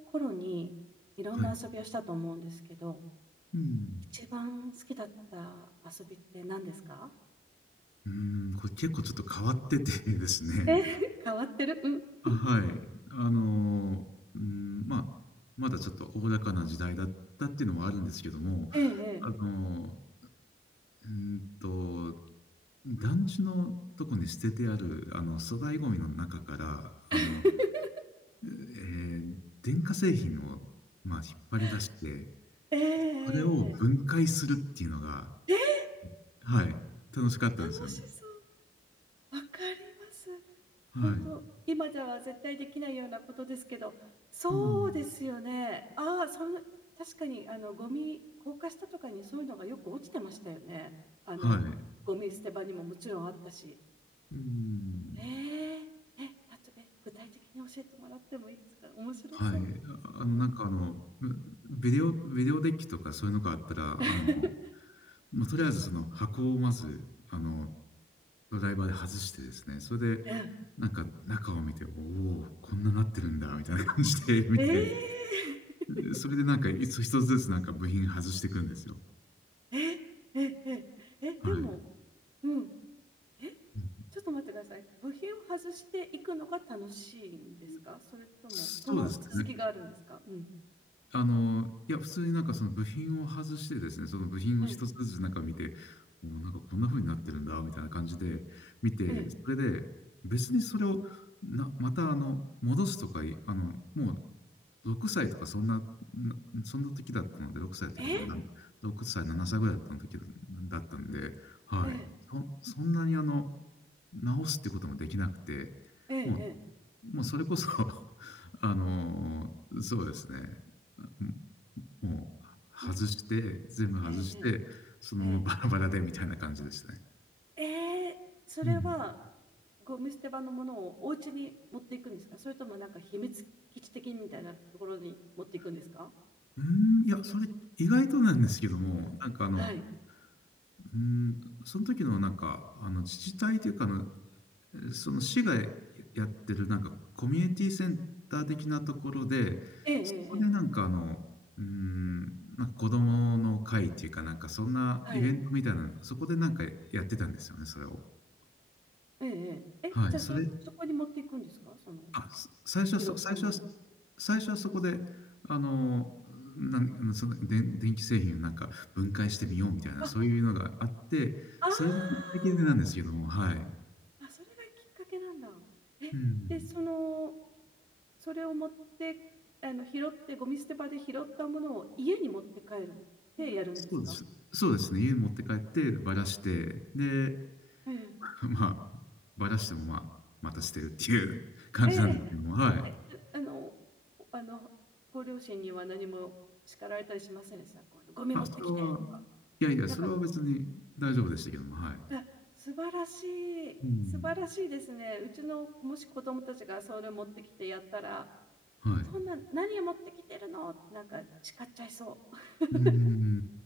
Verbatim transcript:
頃にいろんはい。な遊びをしたと思うんですけど、うん。一番好きだった遊びって何ですか？うーん、これ結構ちょっと変わっててですえ、ね。変わってる？うん。あ、はい。あの、うーん、まあ、まだちょっとおおらかな時代だったっていうのもあるんですけども、ええあええ。の、うーんと、団地のとこに捨ててある、あの、粗大ゴミの中から、あの、ええ、電化製品を、まあ、引っ張り出して、ええそれをええええ。分解するっていうのが、えはい、楽しかったんですよね。楽しそう。わかります。ほんはい。と、今では絶対できないようなことですけど、うん。そうですよね。ああ、その確かにあのゴミ高架下とかにそういうのがよく落ちてましたよね。あのはい。ゴミ捨て場にももちろんあったし。うーえん。え、え、たとえ、具体的に教えてもらってもいいですか？面白はい。そう。ああの、なんか、あの、うビデオビデオデッキとかそういうのがあったら、あの、ま、とりあえずその箱をまず、あの、ドライバーで外してですね、それでうん。なんか中を見て、「おお、こんななってるんだ」みたいな感じで見えて、え！それでなんか、いつ一つずつなんか部品外してくんですよ。え、ええ、え、ではい。もうん。え、うん。ちょっと待ってください。部品を外していくのが楽しいんですか？それともどそうですね。の続きがあるんですか？うん。あの、いや、普通になんかその部品を外してですね、その部品をはい。一つずつなんか見て、おお、なんかこんな風になってるんだみたいな感じで見て、そええ。れで別にそれをなまたあの戻すとかいあの、もうろくさいとかそんな、なそんな時だったので、ろくさいっていうか、ま、なんえ！ろくさい、ななさいぐらいだったの時だだったんで、はい。ええ。そそんなにあの、直すってこともできなくて、ええもええ。うもうそれこそあの、そうですね。あ、うん、もううん。外して全部え外して、えそのままバええ。ええ。ラバラでみたいな感じでしたね。ええ、それうん。はゴミ捨て場のものをお家に持っていくんですか？それともなんか秘密基地的みたいなところに持っていくんですか？うーん、いや、それ意外となんですけども、なんかあの、はい。うーん、そん時のなんか、あの、自治体というか、あの、え、その市がややってるなんかコミュニティセンター的なところで、えええそこでなんえええ。かあの、うーん、なんか子供の会っていうか、なんかそんなイベンはい。トみたいなの、そこでなんかやってたんですよね、それを。ええええ。え、はい、じゃ、それそそこに持っていくんですか？そのあ、す最初はそ拾った最初はものを。最初はそこで、あの、なんその、で電気製品をなんか分解してみようみたいな、あ、そういうのがあって、あそれがきっかけでなんですけども、はい。あ！あ、それがきっかけなんだ。え、うで、そん。の、それを持って、あの、拾ってゴミ捨て場で拾ったものを家に持って帰るってやるんですか？そうです。そうですね、家に持って帰ってばらして、で、ええ。まあ、ばらしても、まあ、また捨てるっていう感じなんですけどええ。も、はい。え、うあの、おあの、ご両親には何も叱られたりしませんでした？こう「ゴミあ、持ってきて」それはとか。いやいや、それはなかった？別に大丈夫でしたけども、はい。あ、素晴らしうい。素晴らん。しいですね。うちのもし子供たちがそれ持ってきてやったら、はい。「そんな何持ってきてるの」ってなんか叱っちゃいそう。うーん。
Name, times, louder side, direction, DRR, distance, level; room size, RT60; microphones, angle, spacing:
voice 1, 0.1-0.7 1.2-3.0 4.1-6.0 6.3-7.1 10.7-12.4 18.7-19.2 27.1-27.9 31.6-31.8 32.7-33.7 35.5-35.9 37.6-38.4 39.3-40.4 41.0-41.4 41.7-43.9 44.3-46.6 47.0-48.2 48.5-48.7 49.0-50.9 51.3-51.6 52.1-53.7 55.1-55.9 56.2-56.3 56.8-56.9 57.1-57.3 57.5-59.7 60.3-60.5 64.0-64.5 70.3-70.5 74.6-75.6 76.0-76.1 79.7-80.0 80.3-81.8 82.4-82.7 83.4-83.5 84.1-90.5 94.6-94.8 99.1-99.3 108.0-108.3 111.8-112.1 116.1-116.6 122.8-123.0 124.0-124.5 125.2-125.4 127.6-128.1 128.5-129.1 129.8-133.3 133.9-136.1 138.9-139.1 139.6-139.8 149.9-150.4 155.0-155.3 159.2-160.4 160.8-162.0 163.0-163.6 169.4-169.6 170.0-170.1 171.6-172.5 174.2-174.7 175.1-175.6 176.0-176.1 176.5-177.3 178.3-178.7 179.0-179.1 179.6-183.0 183.4-184.2 187.9-188.1 191.9-192.2 193.2-193.7 194.3-194.7 195.1-196.3 196.7-198.5 198.8-198.9 199.9-200.0 202.1-202.2 202.6-203.8 204.2-207.3 207.6-208.3 209.1-209.9 210.3-211.2 211.6-212.9, right 1 dB, 25° right, 3 dB, 2.3 m, -37 dB
voice 2, 3.5-4.0 8.1-10.8 12.2-12.7 13.1-14.0 14.3-15.0 15.6-17.1 17.4-18.7 19.2-19.9 21.0-22.1 22.8-23.7 24.0-27.4 28.4-29.4 29.6-30.6 31.0-32.2 33.3-35.3 36.4-36.8 37.1-38.0 40.9-41.3 44.5-45.0 51.4-51.9 54.3-55.3 59.3-64.4 65.3-67.0 67.3-67.7 68.5-70.2 70.8-74.9 75.9-79.0 81.4-81.7 83.7-83.9 87.7-87.8 88.5-89.4 91.1-99.9 100.2-104.2 104.8-105.8 106.1-108.4 108.8-112.0 112.3-113.4 114.1-115.7 116.2-116.4 117.0-120.6 121.0-121.3 122.0-122.3 122.7-127.0 128.6-128.9 136.6-137.5 137.8-139.7 140.8-141.4 141.7-144.0 144.7-145.7 146.1-146.9 147.2-148.0 148.3-149.8 150.3-151.2 151.6-158.0 159.9-160.5 162.1-163.6 164.2-165.0 165.4-172.0 172.3-173.7 176.1-176.7 183.4-183.6 183.9-184.2 184.5-187.3 188.2-188.7 189.4-190.0 190.4-192.9 198.3-199.2 199.6-202.0 203.8-204.3 208.8-209.1 212.7-213.4, left 1 dB, 90° left, 6 dB, 2.3 m, -32 dB
29.5 x 25.0 x 7.1 m, 1.1 s
head